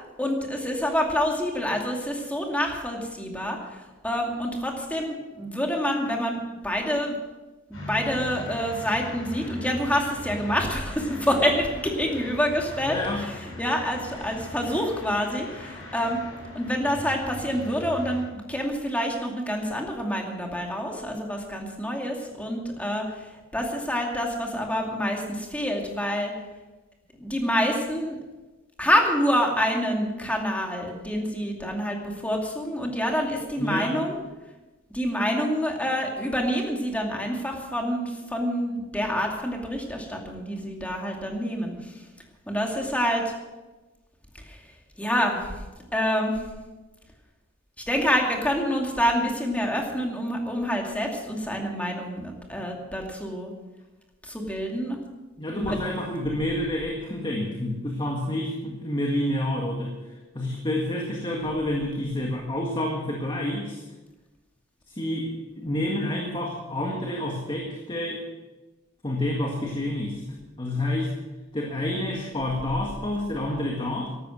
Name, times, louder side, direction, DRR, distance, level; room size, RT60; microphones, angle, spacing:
voice 1, 0.2-7.2 7.9-16.2 16.5-23.3 23.5-26.3 27.2-28.2 28.8-34.2 34.9-41.9 42.5-43.3 44.4-44.6 45.0-45.4 45.9-46.4 47.9-53.5 54.2-55.0 55.5-55.8, equal, 5° left, 0 dB, 2.4 m, -27 dB
sound 1, 7.7-18.2, left 1 dB, 80° left, 6.5 m, -40 dB
voice 2, 12.8-13.2 14.2-14.3 33.6-34.0 55.4-63.8 64.9-68.3 69.0-70.2 70.6-71.1 71.5-74.1, left 1 dB, 25° left, 0 dB, 1.8 m, -29 dB
14.5 x 12.0 x 6.3 m, 1.1 s
head